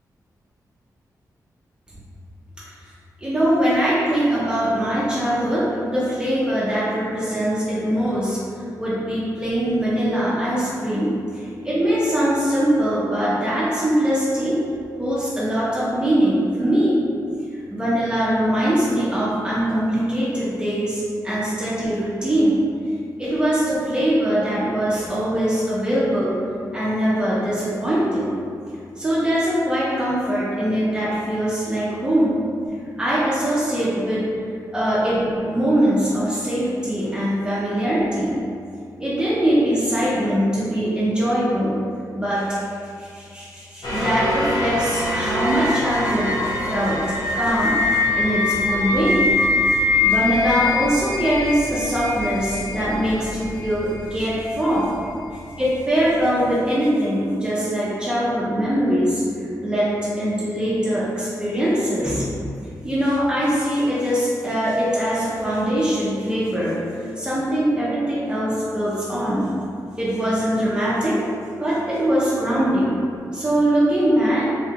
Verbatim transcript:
You know, when I think about my childhood, the flavor that represents it most would be plain vanilla ice cream. It may sound simple, but that simplicity holds a lot of meaning for me. Vanilla reminds me of uncomplicated days and steady routine. It was the flavor that was always available and never disappointed. So there's a quiet comfort in it that feels like home. I associate with uh, it with moments of safety and familiarity. It didn't need excitement to be enjoyable, but that reflects how my childhood felt calm in its own way. Vanilla also carries a softness that makes you feel cared for. It pairs well with anything, just like childhood memories blend into later experiences. You know, I see it as, uh, it as a foundation flavor, something everything else builds on. It wasn't dramatic, but it was grounding. So, looking back,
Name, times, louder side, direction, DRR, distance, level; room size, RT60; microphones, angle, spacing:
voice 1, 3.2-8.4 8.8-14.6 15.0-17.1 17.7-22.6 23.2-26.4 26.7-28.4 29.0-32.5 33.0-34.3 34.7-38.4 39.0-41.8 42.1-42.6 43.0-49.4 50.0-54.9 55.6-59.2 59.6-62.3 62.8-69.5 70.0-71.2 71.6-73.0 73.3-74.5, equal, 15° right, -9 dB, 0.4 m, -22 dB
sound 1, 43.8-54.9 55.5-55.6, left 3 dB, 75° left, 0.7 m, -23 dB
3.4 x 2.0 x 2.8 m, 2.4 s
wide cardioid pair, 145°, 7 cm